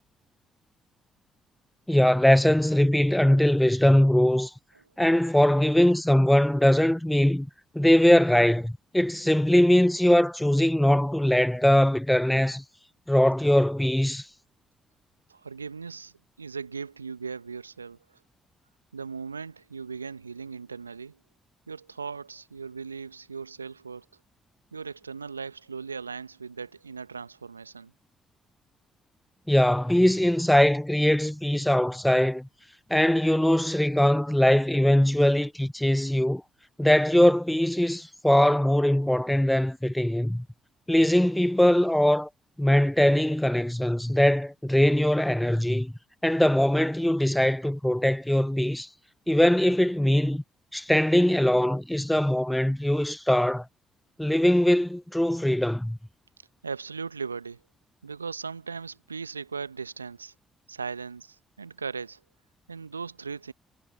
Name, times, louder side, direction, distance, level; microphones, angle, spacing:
voice 1, 1.9-4.5 5.0-7.5 7.7-12.6 13.1-14.2 29.5-32.5 32.9-36.4 36.8-40.4 40.9-42.3 42.6-45.9 46.2-48.9 49.3-50.4 50.7-53.6 54.2-56.0, left 1 dB, 5° left, 1.0 m, -21 dB
voice 2, 15.3-18.2 18.9-21.2 21.7-24.0 24.7-27.9 56.6-57.6 58.0-60.3 60.7-62.2 62.7-63.5, right 5 dB, 85° right, 1.1 m, -38 dB
figure-of-eight pair, 40°, 0 cm